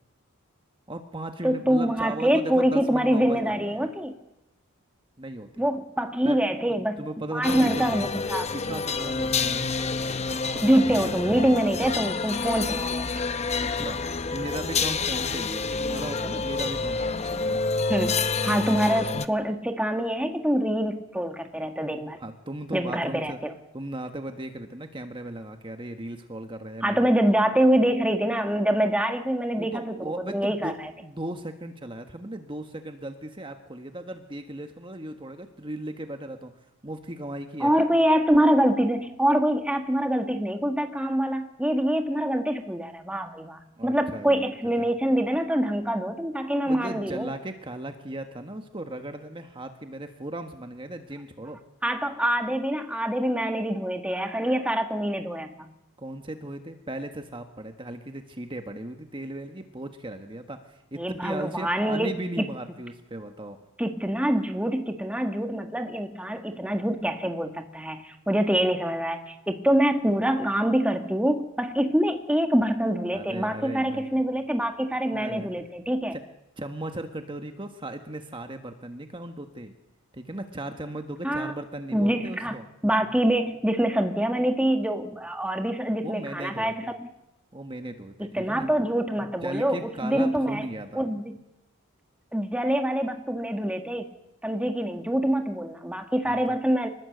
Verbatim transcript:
और पांच तो मिनट तुम मतलब वहां चावल थे, को देखो पूरी सी दस मिनट तुम्हारी में उबाल जिम्मेदारी नहीं जाएंगे। होती? नहीं होती। वो पक ही मैं गए थे, बस तुम्हें पता पांच मिनट का वो था। इतना तो पता नहीं था। झूठे हो तुम, मीटिंग में नहीं थे तुम तुम फोन चला रहे थे। अच्छा, मेरा भी काम फोन से ही है, तुम्हारा होता है ना, मेरा भी काम फोन से ही है। हम्म। हाँ, तुम्हारा फोन से काम ये है कि तुम रील स्क्रॉल करते रहते हो दिन भर, हाँ तुम तो जब घर पे बाथरूम से, रहते हो। तुम नहाते हुए देख रहे थे ना कैमरे में लगा के, अरे रील स्क्रॉल कर रहे हैं हाँ, तो मैं जब जाते हुए देख रही थी ना, जब मैं जा रही थी मैंने वो तो। देखा तो तुमको, मैं तुम तो यही दो कर रहे थे। दो सेकंड चलाया था मैंने, दो सेकंड गलती से ऐप खोल लिया था। अगर देख लिया इसका मतलब ये थोड़ा का रील लेके बैठा रहता हूँ, मुफ्त की कमाई की है और क्या। कोई ऐप तुम्हारा गलती से और कोई ऐप तुम्हारा गलती से नहीं खुलता है काम वाला, ये ये तुम्हारा गलती से खुल जा रहा है। वाह भाई वाह, मतलब अच्छा कोई एक्सप्लेनेशन भी देना तो ढंग का दो तुम, ताकि मैं वो जो मान भी लूं। जला के काला किया था ना, उसको रगड़ने में हाथ के मेरे फोरआर्म्स बन गए थे। जिम छोड़ो। हाँ, तो आधे भी ना, आधे भी मैंने भी धोए थे, ऐसा नहीं है सारा तुम्ही ने धोया था। कौन से धोए थे? पहले से साफ पड़े थे, हल्की से छींटे पड़ी हुई थी, तेल वेल की पोंछ के रख दिया था। ये इतनी आलसी भगवान, ये पानी भी नहीं कि, मारती उस पे, बताओ। कितना झूठ, कितना झूठ, मतलब इंसान इतना झूठ कैसे बोल सकता है? मुझे तो ये नहीं समझ रहा है। एक तो मैं पूरा काम भी करती हूँ, बस इसमें एक बर्तन धुले थे, अरे बाकी अरे सारे किसने धुले थे? बाकी सारे मैंने अरे धुले थे, ठीक है। च- चम्मच और कटोरी को सा, इतने सारे बर्तन नहीं काउंट होते, ठीक है ना। चार चम्मच दोगे, चार हाँ, बर्तन नहीं बोलते जिसका उसको। बाकी में जिसमें सब्जियां बनी थी, जो और भी स- वो जिसमें मैंने खाना खाया धोए था थे, सब। वो मैंने धोए थे, ठीक है इतना ना। तो झूठ मत जल बोलो, के उस काला दिन तो मैं, धो लिया था। उस दिन जले वाले बस तुमने धुले थे, समझे कि नहीं? झूठ मत बोलना, बाकी सारे अच्छा बर्तन मैं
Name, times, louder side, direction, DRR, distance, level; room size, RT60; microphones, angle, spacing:
voice 1, 0.9-3.9 5.2-5.7 6.2-6.4 6.7-8.1 8.4-9.7 10.5-10.9 11.2-11.5 13.6-14.0 14.3-17.6 22.2-23.4 23.7-27.0 29.6-36.6 36.8-37.9 43.8-44.9 46.6-51.6 56.0-63.6 73.1-74.0 75.1-75.5 76.1-76.2 76.6-79.7 80.1-82.7 86.0-86.7 87.5-88.7 89.2-91.1 96.2-96.6, right 1 dB, 20° right, 6 dB, 1.4 m, -37 dB
voice 2, 1.4-4.2 5.6-8.5 10.6-13.2 17.9-22.2 22.7-23.5 26.8-30.9 37.6-47.3 51.8-55.7 61.0-62.5 63.8-76.2 81.2-81.5 81.9-82.6 82.8-87.1 88.2-90.6 90.9-91.4 92.3-94.1 94.4-96.9, right 1 dB, 5° right, 5 dB, 1.5 m, -25 dB
sound 1, 7.4-19.3, left 4 dB, 30° left, 0.8 m, -28 dB
26.0 x 20.0 x 7.9 m, 0.91 s
head